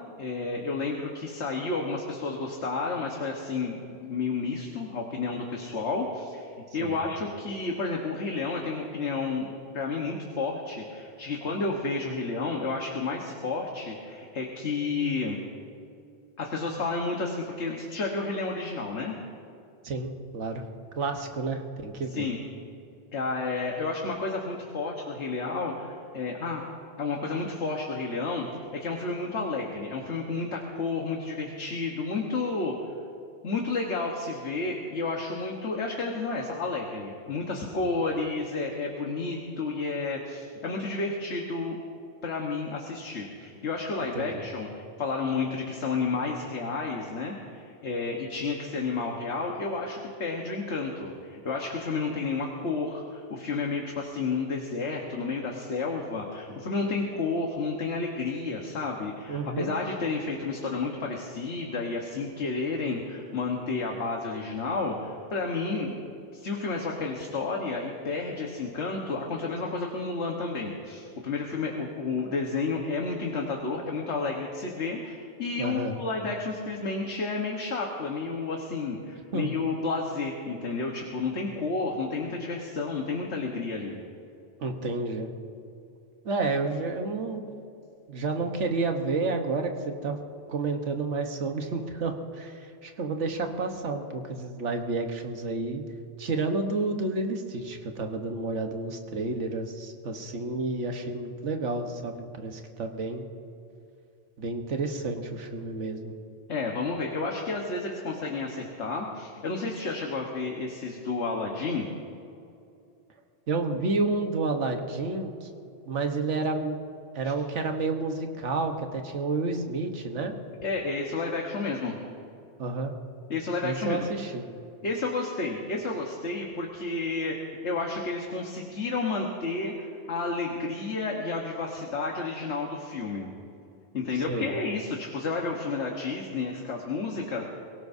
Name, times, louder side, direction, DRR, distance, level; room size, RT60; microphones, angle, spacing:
voice 1, 0.2-15.4 16.4-19.1 22.1-22.4 23.1-26.6 27.0-32.7 33.4-41.8 42.2-44.7 45.0-66.0 66.3-84.0 106.5-111.9 117.2-117.3 120.6-122.0 123.3-124.0 124.8-133.3 133.9-137.4, left 3 dB, 70° left, 0 dB, 1.6 m, -31 dB
voice 2, 19.8-20.7 21.0-22.3 44.1-44.4 59.3-59.7 75.6-76.0 79.3-79.5 84.6-85.3 86.2-87.4 88.1-90.2 90.5-95.8 96.2-103.2 104.4-106.1 113.5-115.5 115.9-116.8 117.1-120.3 122.6-122.9 123.6-124.4 134.1-134.5, right 3 dB, 80° right, 4 dB, 1.5 m, -30 dB
23.5 x 17.5 x 2.7 m, 2.5 s
omnidirectional pair, 1.2 m